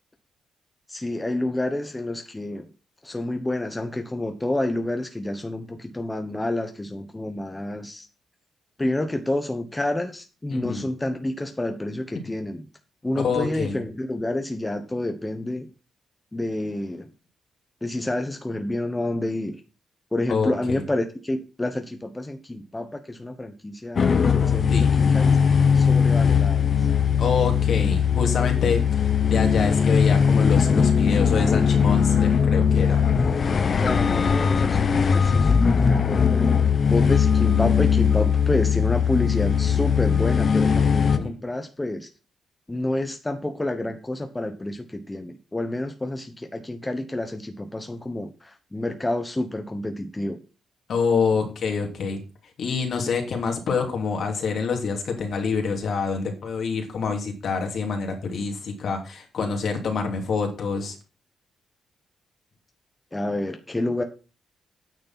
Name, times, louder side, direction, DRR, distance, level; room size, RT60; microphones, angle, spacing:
voice 1, 0.9-2.7 3.0-8.1 8.8-12.7 13.0-15.7 16.3-17.1 17.8-19.6 20.1-24.0 24.4-26.9 33.8-42.1 42.7-50.4 63.1-64.0, left 1 dB, 15° left, 6 dB, 1.1 m, -29 dB
voice 2, 10.5-10.8 13.2-13.8 20.3-20.8 24.7-24.9 27.2-33.0 41.0-41.3 50.9-52.2 52.6-61.0, left 5 dB, 60° left, 3 dB, 2.9 m, -26 dB
sound 1, 24.0-41.2, left 6 dB, 45° left, 0.9 m, -20 dB
9.2 x 6.7 x 5.8 m, 0.32 s
cardioid pair, 115°, 0 cm